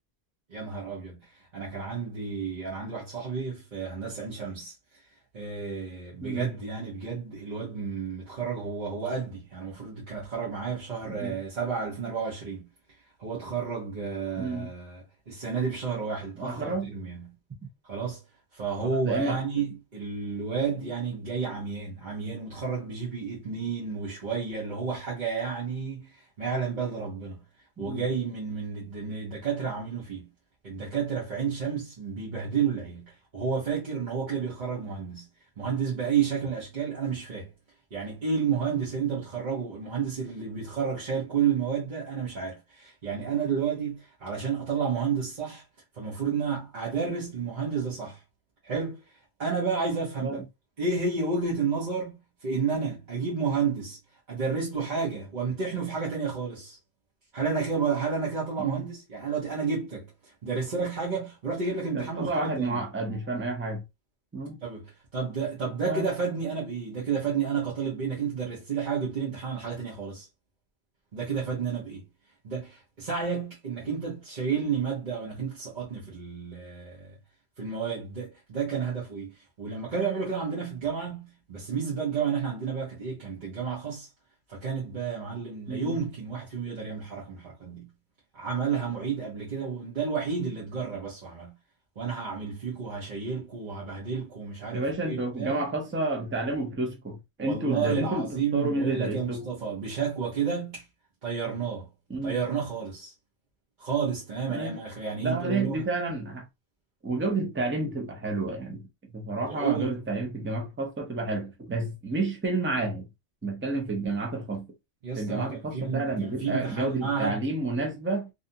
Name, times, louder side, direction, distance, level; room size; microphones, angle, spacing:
voice 1, 0.5-5.0 5.3-12.7 13.2-17.3 17.8-18.2 18.5-27.4 27.8-30.3 30.6-35.3 35.6-37.5 37.9-45.6 45.9-48.2 48.6-49.0 49.4-50.4 50.8-54.0 54.3-56.8 57.3-62.8 64.6-70.3 71.1-72.0 72.4-77.2 77.6-84.1 84.5-87.9 88.3-91.6 92.0-95.7 97.4-100.9 101.2-101.9 102.2-103.1 103.8-105.8 109.4-109.9 115.0-117.4, right 6 dB, 45° right, 0.9 m, -31 dB
voice 2, 6.2-6.5 11.1-11.4 14.4-14.7 16.4-16.9 18.8-19.4 27.8-28.0 50.2-50.4 58.6-58.8 61.9-63.8 64.3-64.6 65.9-66.1 85.7-86.0 94.7-99.5 102.1-102.4 104.5-104.8 105.2-106.4 107.0-113.1 113.4-114.7 115.2-118.3, right 2 dB, 15° right, 0.5 m, -30 dB
2.7 x 2.4 x 2.6 m
omnidirectional pair, 1.2 m